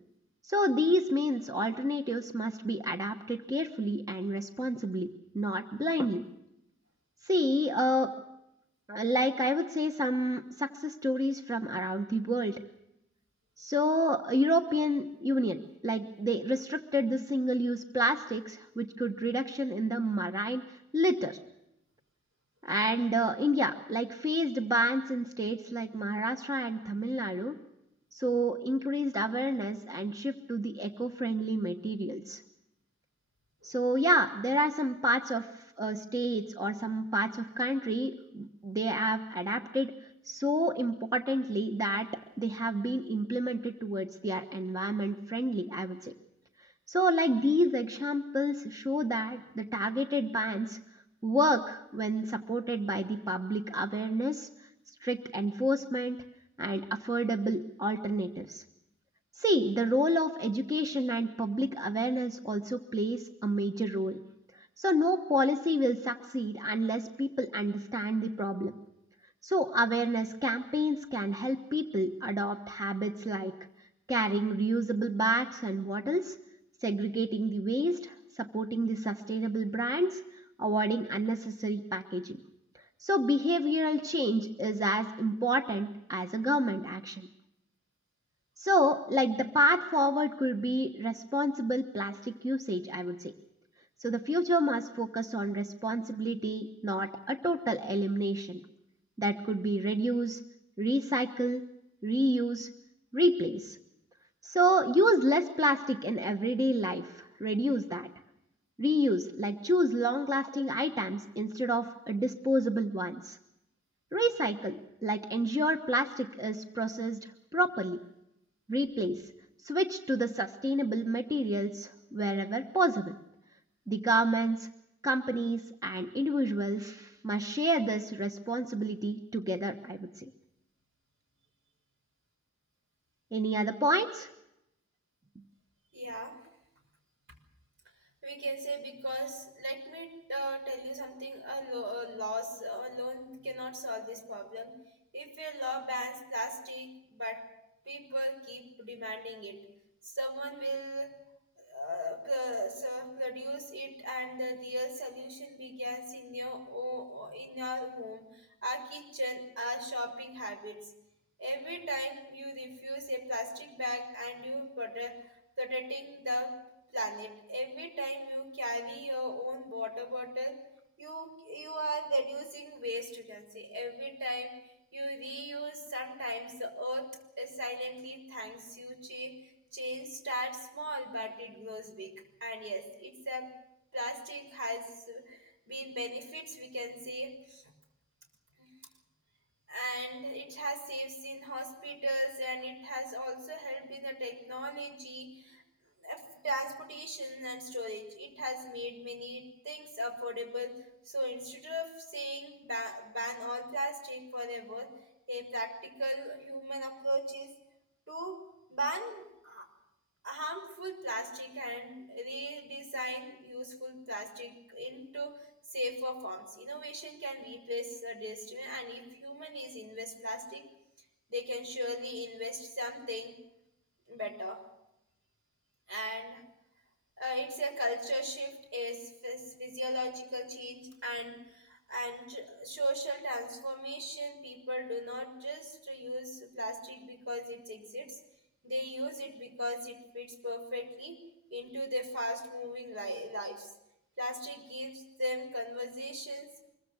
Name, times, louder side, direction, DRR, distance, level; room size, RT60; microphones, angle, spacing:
voice 1, 0.4-5.1 5.3-6.2 7.2-8.1 8.9-12.6 13.6-15.6 15.8-21.4 22.6-27.6 28.1-32.4 33.6-39.9 40.2-42.1 42.4-46.1 46.9-50.8 51.2-54.5 54.9-56.2 56.6-58.6 59.4-64.2 64.5-68.7 69.4-73.5 74.1-76.3 76.8-82.4 83.0-87.3 88.6-93.3 94.0-98.6 99.2-100.4 100.8-101.6 102.0-102.7 103.1-103.8 104.4-108.1 108.8-113.4 114.1-118.0 118.7-119.2 119.6-123.1 123.9-124.7 125.0-130.3 133.3-134.3, equal, 20° right, 5 dB, 1.2 m, -29 dB
voice 2, 135.9-136.4 138.2-144.7 145.1-147.4 147.9-149.6 150.0-151.1 151.6-160.8 161.4-165.1 165.6-166.5 166.9-170.6 171.0-174.5 174.9-177.1 177.4-182.1 182.4-183.5 183.9-187.6 188.6-188.7 189.7-195.6 196.0-200.7 201.1-204.9 205.3-207.5 208.1-208.4 208.7-209.6 210.2-215.3 215.7-220.6 221.3-223.3 224.1-224.6 225.9-226.4 227.2-238.2 238.6-241.2 241.5-243.7 244.2-246.5, equal, 65° right, 5 dB, 6.2 m, -37 dB
25.0 x 23.5 x 6.3 m, 0.83 s
head